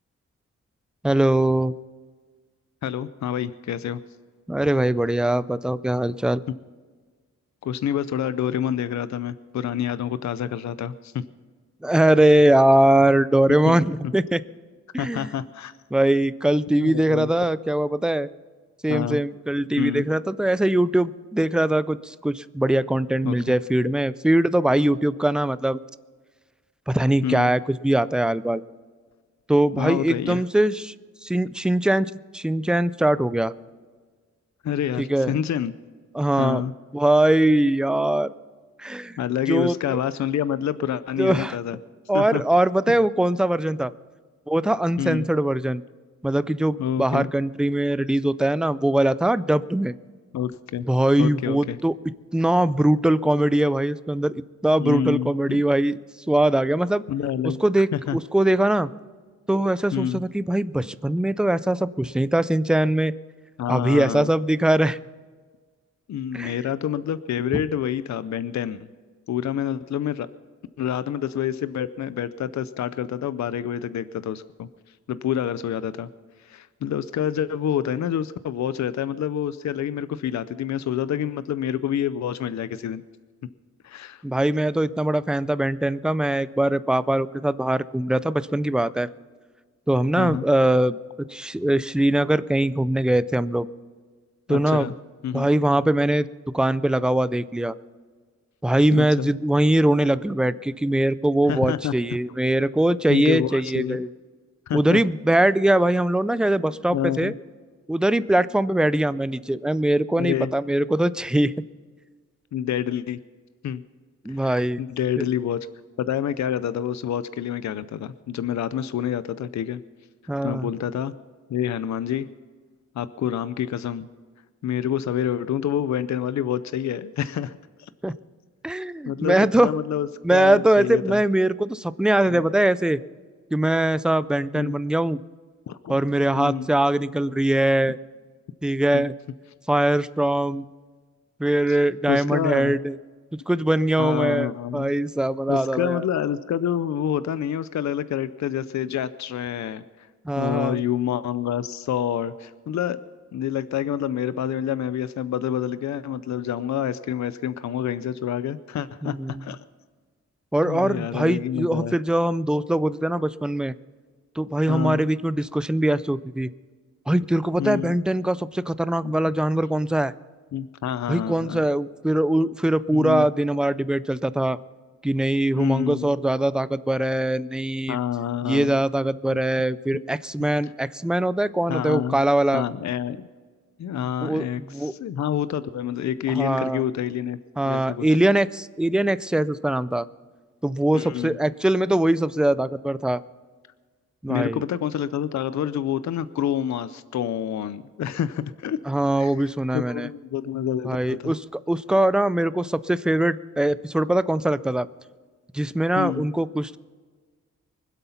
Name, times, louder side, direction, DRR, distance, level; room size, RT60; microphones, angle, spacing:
voice 1, 1.0-1.7 4.5-6.4 11.8-14.4 14.9-15.3 15.9-18.3 18.8-25.8 26.9-28.6 29.5-30.9 31.2-33.5 35.0-35.3 36.1-36.6 36.9-38.3 38.8-39.2 39.5-40.0 41.2-41.6 42.1-43.9 44.5-45.8 46.2-49.9 50.9-51.9 52.3-56.0 56.3-57.0 57.4-58.9 59.5-63.1 63.7-65.0 66.3-66.5 67.5-67.6 84.2-89.1 89.9-91.0 91.3-93.7 94.5-94.9 95.3-96.3 96.5-97.7 98.6-104.1 104.7-107.3 107.9-111.5 114.2-114.8 115.2-115.3 120.3-120.7 128.0-128.1 128.6-129.7 130.2-133.0 133.5-135.2 135.9-138.0 138.6-139.1 139.7-140.7 141.4-142.9 143.5-146.1 150.2-150.8 159.0-159.4 160.5-163.7 164.4-166.5 167.1-170.1 171.1-174.6 175.0-178.0 178.4-182.6 184.2-184.9 186.3-186.8 187.6-190.1 190.6-193.2 194.2-194.6 198.9-200.1 200.8-204.9 205.5-206.8, right 1 dB, 5° right, 15 dB, 0.3 m, -22 dB
voice 2, 2.8-4.0 7.6-11.2 13.7-13.8 15.0-15.7 16.8-17.3 18.9-19.2 19.8-20.0 23.2-23.4 27.2-27.5 29.8-30.4 34.6-35.7 36.4-36.7 39.2-41.8 42.1-42.4 45.0-45.3 46.8-47.3 50.3-50.9 51.2-51.8 54.8-55.6 57.1-57.6 57.9-58.2 59.9-60.2 63.6-64.3 66.1-68.9 69.3-70.3 70.8-74.7 75.1-76.1 76.4-83.0 83.8-84.2 90.1-90.5 94.5-94.9 95.2-95.5 98.9-99.3 101.5-101.9 103.1-104.0 104.7-105.0 106.9-107.3 110.1-110.5 112.5-113.2 113.6-113.8 114.3-115.7 116.0-119.8 120.4-121.1 121.5-122.3 123.0-124.1 124.6-127.9 129.1-131.2 132.3-132.4 134.5-134.8 135.7-136.0 136.4-136.7 138.9-139.0 141.7-142.7 144.0-144.9 145.5-149.8 150.4-153.0 153.3-159.6 160.7-161.9 164.7-165.0 167.6-167.9 169.0-169.1 170.5-171.6 172.9-173.3 175.6-176.1 177.9-178.7 179.3-179.4 179.9-180.0 181.7-182.2 182.5-183.3 183.8-187.4 187.6-188.1 190.9-191.4 194.3-198.8 199.2-199.3 199.7-201.3 206.0-206.3, left 10 dB, 70° left, 15 dB, 0.5 m, -27 dB
24.5 x 8.2 x 5.7 m, 1.5 s
wide cardioid pair, 130°, 29 cm